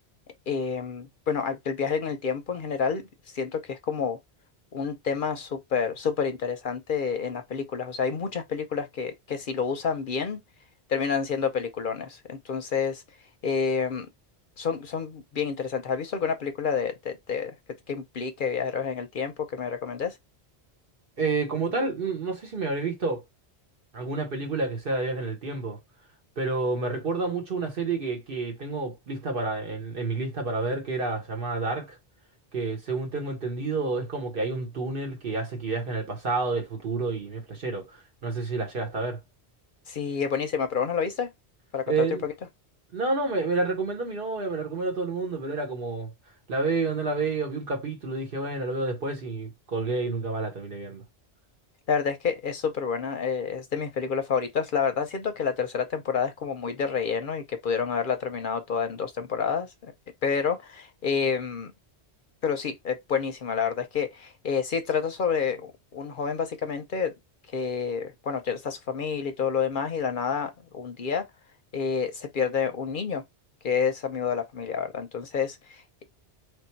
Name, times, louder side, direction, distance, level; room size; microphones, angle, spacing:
voice 1, 0.5-3.0 3.3-4.2 4.7-10.4 10.9-13.0 13.4-14.1 14.6-17.5 17.9-20.2 39.9-41.3 41.7-41.8 42.2-42.3 51.9-59.9 60.2-61.7 62.4-67.1 67.5-71.3 71.7-73.2 73.6-76.0, left 6 dB, 55° left, 0.7 m, -29 dB
voice 2, 21.2-23.2 23.9-25.8 26.4-32.0 32.5-39.2 41.9-42.2 42.9-46.1 46.5-51.0, right 3 dB, 55° right, 1.2 m, -29 dB
3.2 x 2.6 x 4.4 m
omnidirectional pair, 1.1 m